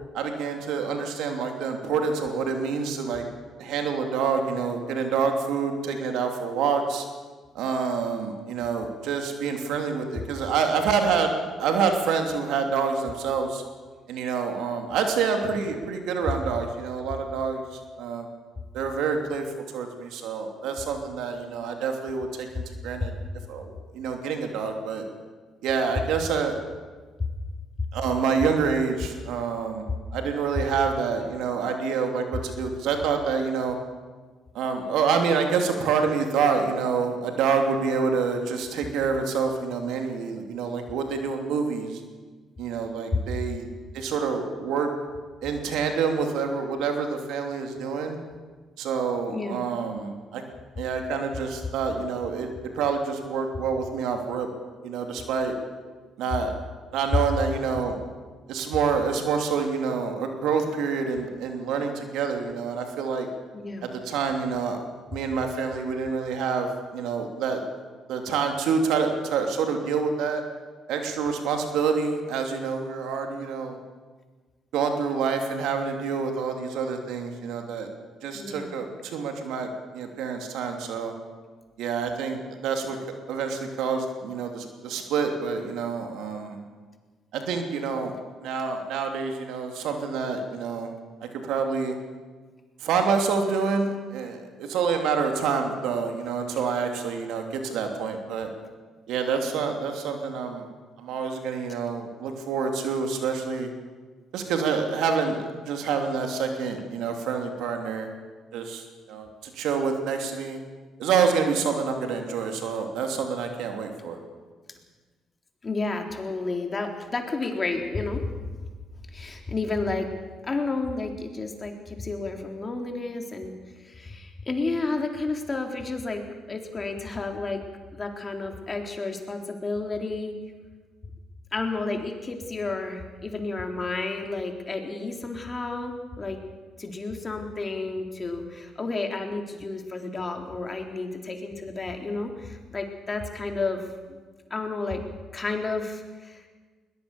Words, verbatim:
I began to understand like the importance of what it means to like handle a dog, you know, getting dog food, taking it out for walks, um, you know, just being friendly with it. Because I've had, had I've had friends who had dogs themselves, and you know, um, I'd say I'm pretty pretty good around dogs. You know, a lot of dogs, um, they're very playful towards me, so that's something that you know I definitely would take into granted if I, you know, getting a dog. But yeah, I guess at um, my younger age, um, I didn't really have that you know idea of like what to do because I thought that you know. Um, oh, I mean, I guess a part of me thought, you know, a dog would be able to just take care of itself, you know, manually, you know, like what they do in movies, you know, like they they sort of work in tandem with whatever whatever the family is doing. So, Yeah. um, I yeah, I kind of just thought, you know, it, it probably just worked well with me off rip, you know, despite not not knowing that, you know, it's more it's more so, you know, a growth period in, in learning together, you know, and I feel like Yeah. at the time, you know, me and my family, we didn't really have, you know, that the time to try to, to sort of deal with that extra responsibility as, you know, we're already, you know, going through life and having to deal with all these other things, you know, that just took up too much of my, you know, parents' time. So, yeah, I think that's what eventually caused, you know, the, the split. But, you know, um, I think, you know, now nowadays, you know, it's something that, you know, I could probably find myself doing. eh, It's only a matter of time, though, you know, until I actually, you know, get to that point. But yeah, that's uh, that's something um, I'm always gonna, you know, look forward to, especially just because having just having that second, you know, friendly partner, just you know, to chill with next to me is always gonna be something I'm gonna enjoy. So that's something I can't wait for. Yeah, totally. That that could be great, you know. And even like I don't know, like it just like keeps you away from loneliness and and yeah, that kind of stuff. It's just like it's great to have like that kind of extra responsibility. I don't know, like it keeps your even your mind like at ease somehow, like to do something to okay, I need to do this for the dog or I need to take it to the vet, you know? Like that's kind of I don't know, like kind of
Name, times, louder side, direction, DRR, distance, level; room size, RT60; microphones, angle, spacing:
voice 1, 0.1-3.3 3.6-7.1 7.5-11.3 11.6-13.6 14.1-18.3 18.7-19.4 19.7-23.1 23.5-25.1 25.6-26.5 27.9-29.8 30.1-33.8 34.5-42.0 42.6-43.7 43.9-44.9 45.4-48.2 48.8-50.4 50.8-54.5 54.8-55.6 56.2-56.5 56.9-58.0 58.5-63.3 63.8-64.8 65.1-67.6 68.1-70.4 70.9-73.8 74.7-77.9 78.2-81.1 81.8-83.0 83.3-86.6 87.3-88.1 88.4-90.9 91.2-92.0 92.8-98.5 99.1-100.7 101.0-103.7 104.3-108.1 108.5-110.6 111.0-114.2, right 5 dB, 70° right, 4 dB, 2.9 m, -27 dB
voice 2, 63.5-63.8 78.3-78.7 115.6-118.3 119.1-120.1 120.5-123.5 123.8-126.2 126.5-127.6 127.9-130.3 131.5-136.4 136.8-143.8 144.5-145.0 145.3-146.5, left 3 dB, 35° left, 3 dB, 4.0 m, -31 dB
21.0 x 20.0 x 7.0 m, 1.4 s
hypercardioid pair, 50°, 0 cm